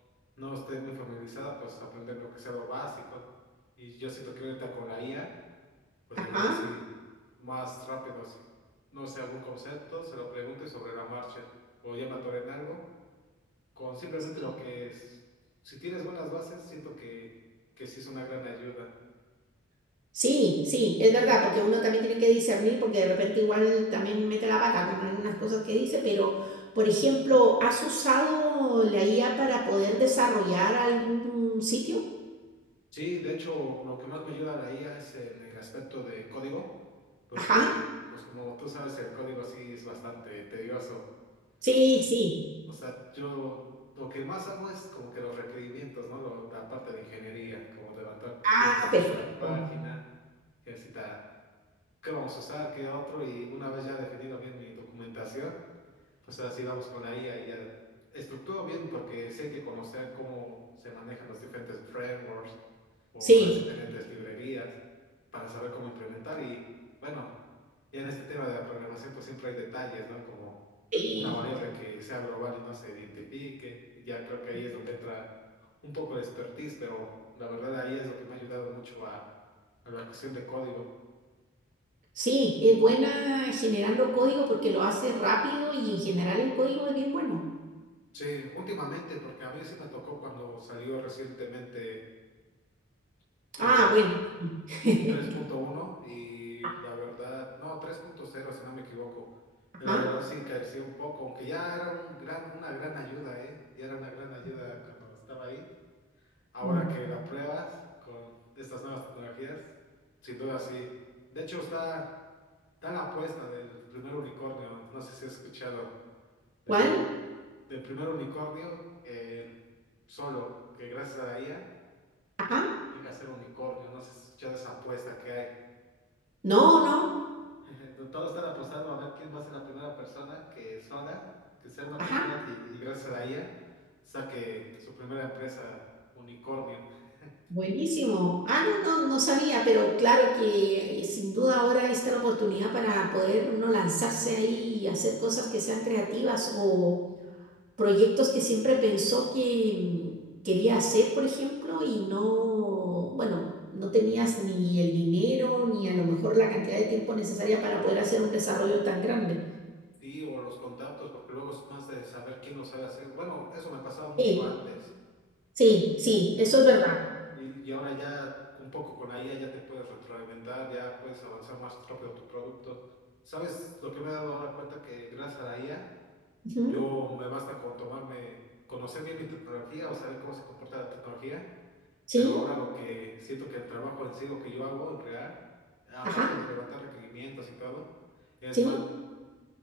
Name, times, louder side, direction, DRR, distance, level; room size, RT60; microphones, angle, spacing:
voice 1, 0.4-3.2 3.8-5.3 6.1-6.8 7.4-8.4 8.9-11.4 11.8-12.8 13.8-15.2 15.6-17.3 17.8-18.9 32.9-36.7 37.3-37.8 38.1-41.0 42.7-43.7 43.9-48.3 48.6-48.8 49.1-50.0 50.6-51.2 52.0-55.6 56.3-57.7 58.1-60.6 60.8-62.5 63.1-63.5 63.7-64.7 65.3-66.6 67.0-67.3 67.9-70.5 71.1-75.2 75.8-77.1 77.3-79.2 79.8-80.9 88.1-92.0 93.6-93.9 95.1-99.2 99.8-105.6 106.5-107.7 108.0-109.6 110.2-110.9 111.3-112.1 112.8-115.9 116.7-117.0 117.7-118.8 119.0-119.6 120.1-120.5 120.8-121.6 122.9-125.5 127.6-131.3 131.6-133.5 134.1-135.8 136.1-137.3 160.0-164.9 166.3-166.5 167.3-168.3 168.5-172.8 173.2-175.8 176.7-178.4 178.7-181.4 182.2-185.3 185.9-187.8 188.4-188.8, equal, 65° left, -3 dB, 3.4 m, -39 dB
voice 2, 6.2-6.6 20.1-32.0 37.4-37.7 41.6-42.3 48.4-49.1 49.4-49.6 63.2-63.5 70.9-71.3 82.2-87.4 93.6-94.1 94.4-95.1 99.8-100.1 106.6-106.8 116.7-117.0 122.5-122.7 126.4-127.1 132.0-132.2 137.5-147.0 147.8-150.1 150.4-153.5 153.7-159.4 164.2-164.4 165.6-166.9 176.4-176.8 182.1-182.4 186.0-186.3 188.5-188.7, right 1 dB, 40° right, -5 dB, 2.7 m, -25 dB
25.5 x 9.4 x 3.0 m, 1.3 s
head